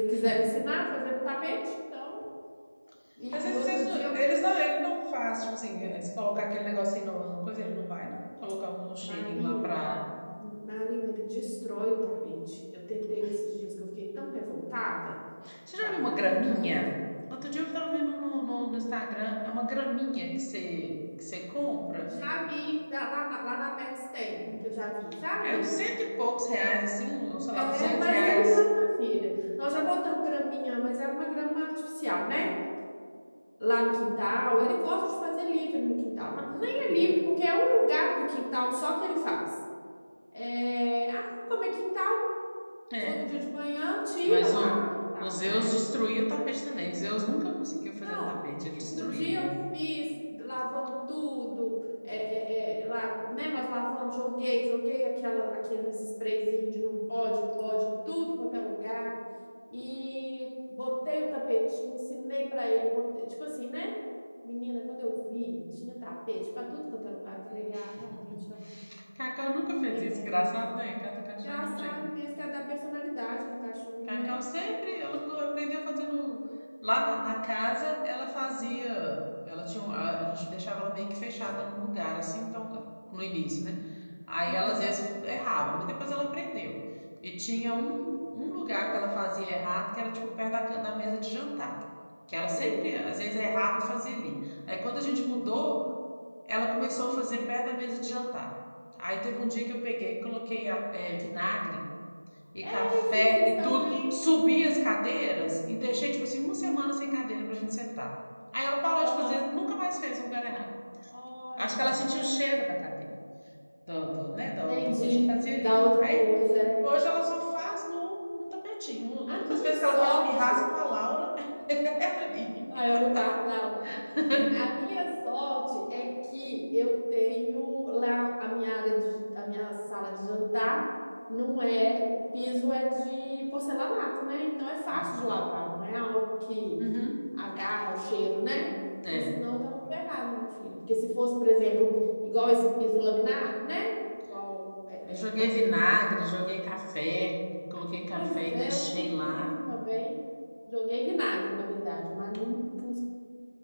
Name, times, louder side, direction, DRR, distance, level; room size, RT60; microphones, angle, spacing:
voice 1, 0.0-2.2 3.2-4.2 9.0-9.9 10.4-15.2 15.8-16.2 22.1-25.6 27.5-32.5 33.6-39.4 40.3-42.3 43.0-45.7 46.4-46.8 48.0-48.4 48.9-51.8 52.0-59.1 59.7-63.9 64.4-68.7 69.9-70.5 71.4-74.4 81.4-81.5 84.5-84.8 92.6-92.8 95.1-95.5 102.6-104.1 109.0-109.4 111.1-111.9 114.7-116.9 119.3-120.2 122.6-123.9 124.5-130.8 131.3-136.8 137.4-138.7 139.1-141.9 142.2-143.9 144.3-145.6 148.1-150.2 150.7-153.0, equal, 25° left, -6 dB, 0.7 m, -30 dB
voice 2, 3.3-10.1 13.2-13.3 15.4-17.0 17.3-22.1 24.4-24.6 25.4-28.5 36.9-37.0 42.9-43.2 44.3-44.7 45.2-49.6 67.7-72.0 74.1-76.4 76.8-86.7 87.2-91.8 92.3-95.8 96.5-98.5 99.0-101.8 102.5-108.2 108.5-110.7 111.0-111.1 111.6-113.1 113.9-115.8 116.0-116.3 116.8-122.8 123.1-123.2 123.8-124.7 134.9-135.2 136.8-137.2 139.0-139.3 145.0-147.4 147.7-149.5, equal, 65° left, -1 dB, 0.7 m, -31 dB
4.0 x 2.2 x 4.1 m, 2.1 s
figure-of-eight pair, 170°, 0 cm